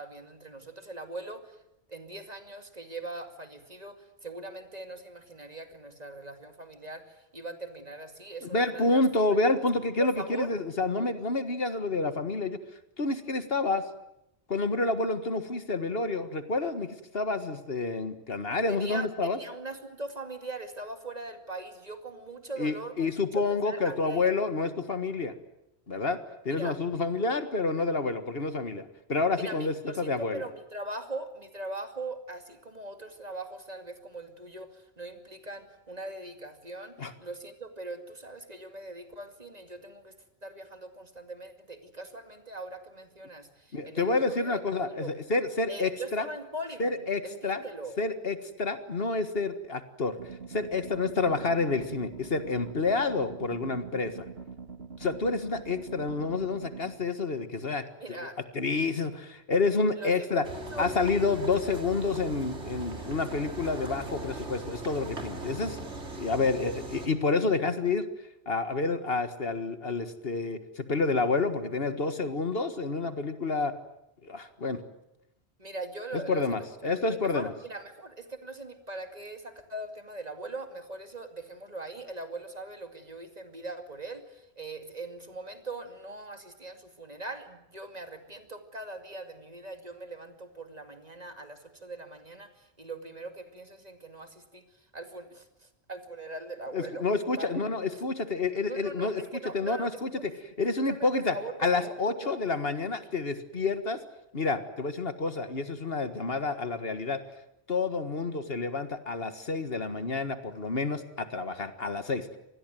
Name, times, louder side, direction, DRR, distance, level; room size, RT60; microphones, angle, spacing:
voice 1, 0.0-1.6 1.9-9.0 9.3-9.4 10.0-10.5 18.7-23.1 23.6-24.5 26.5-26.8 29.3-40.1 40.4-44.6 44.9-45.1 45.7-48.0 58.0-58.4 58.8-59.1 60.0-60.9 75.6-76.5 77.1-97.0 97.4-97.6 97.9-98.0 98.7-100.3 100.9-101.9 102.2-102.4, right 2 dB, 35° right, 7 dB, 2.4 m, -41 dB
voice 2, 8.4-12.6 13.0-13.8 14.5-16.9 17.1-19.4 22.6-25.3 25.9-26.2 26.5-30.4 37.0-37.1 43.7-46.3 46.8-47.6 48.0-50.2 50.5-54.1 55.0-60.4 60.8-65.8 66.2-68.1 68.5-73.7 74.2-74.8 76.3-77.5 96.7-99.2 99.5-100.3 100.6-101.3 101.6-104.0 104.3-107.2 107.7-112.3, left 3 dB, 60° left, 10 dB, 1.8 m, -29 dB
sound 1, 50.2-56.9, right 5 dB, 65° right, 2.3 m, -44 dB
sound 2, 60.4-67.1, right 2 dB, 85° right, 3.5 m, -39 dB
26.5 x 20.0 x 9.2 m, 0.85 s
omnidirectional pair, 1.1 m